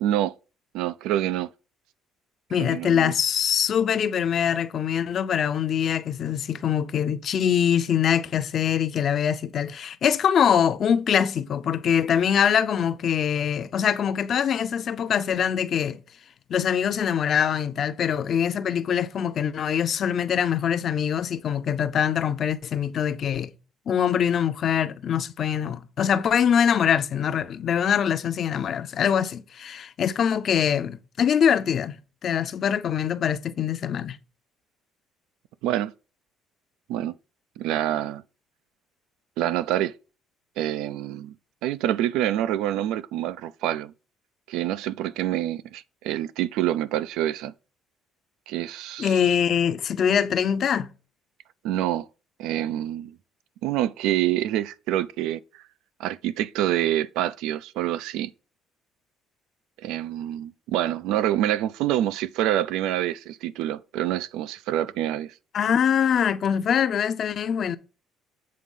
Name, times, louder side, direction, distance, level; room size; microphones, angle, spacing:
voice 1, 0.0-0.4 0.7-1.5 2.6-3.1 35.6-35.9 36.9-37.1 37.6-38.2 39.4-39.9 40.6-41.4 41.6-43.9 44.5-47.5 48.5-49.3 51.6-52.1 52.4-53.2 53.6-55.6 56.0-58.3 59.8-65.3, right 12 dB, 85° right, 0.3 m, -26 dB
voice 2, 2.5-16.0 16.5-23.5 23.9-34.2 49.0-50.9 65.5-67.8, left 8 dB, 50° left, 0.5 m, -23 dB
7.5 x 3.7 x 5.4 m
cardioid pair, 115°, 0 cm